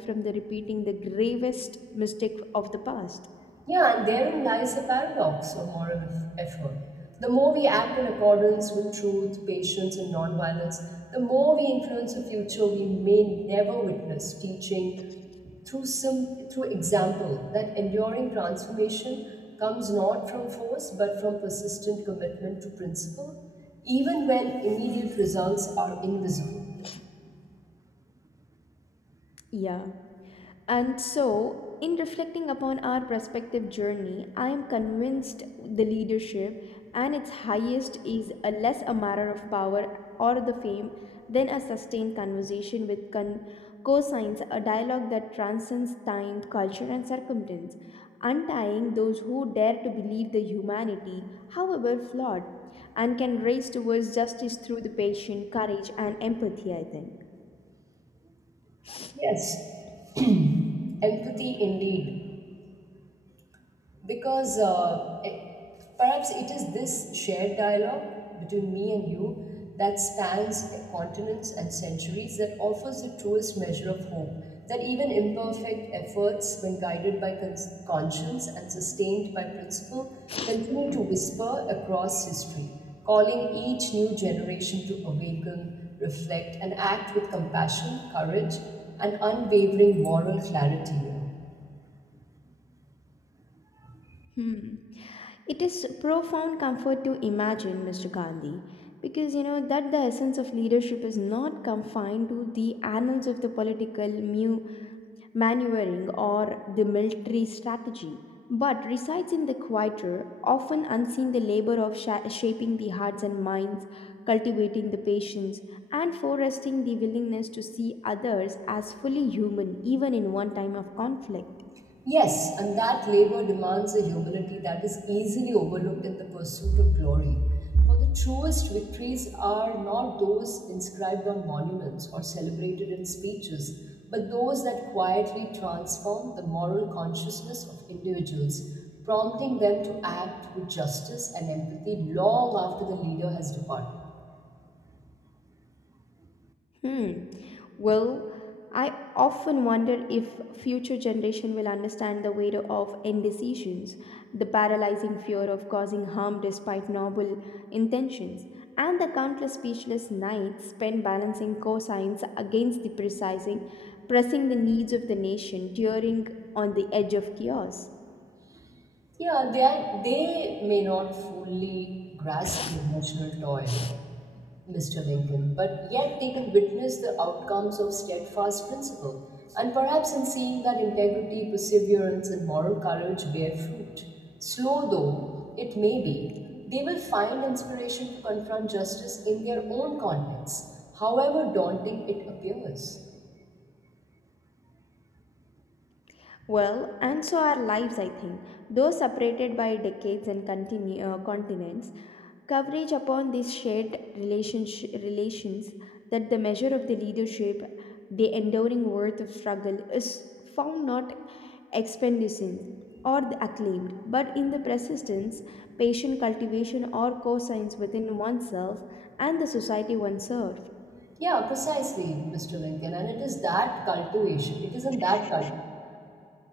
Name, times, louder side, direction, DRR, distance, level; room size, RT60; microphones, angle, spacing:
voice 1, 0.0-1.7 1.9-3.2 26.8-27.0 29.5-29.9 30.3-31.5 31.8-35.3 35.6-39.9 40.2-40.9 41.3-51.2 51.5-52.4 52.8-57.1 58.9-59.1 80.3-80.5 80.9-81.0 94.4-98.6 99.0-104.9 105.3-108.2 108.5-115.6 115.9-121.4 146.8-160.5 160.8-166.2 166.5-167.8 172.4-172.8 173.7-173.9 196.2-210.2 210.6-212.6 213.0-220.5, left 5 dB, 40° left, 13 dB, 0.4 m, -28 dB
voice 2, 3.7-6.8 7.2-10.8 11.1-14.9 15.4-19.3 19.6-23.4 23.8-26.7 59.1-59.6 60.1-60.6 61.0-62.1 64.0-65.4 66.0-68.1 68.4-69.4 69.7-74.3 74.7-80.1 80.5-82.7 83.1-85.7 86.0-88.6 89.0-91.3 122.0-127.4 127.7-133.7 134.1-138.6 139.1-143.9 169.2-174.0 174.7-179.2 179.5-184.1 184.4-185.3 185.6-186.3 186.7-190.6 190.9-193.0 221.2-225.5, right 2 dB, 20° right, 8 dB, 0.6 m, -27 dB
15.0 x 7.5 x 3.1 m, 2.5 s
wide cardioid pair, 105°, 15 cm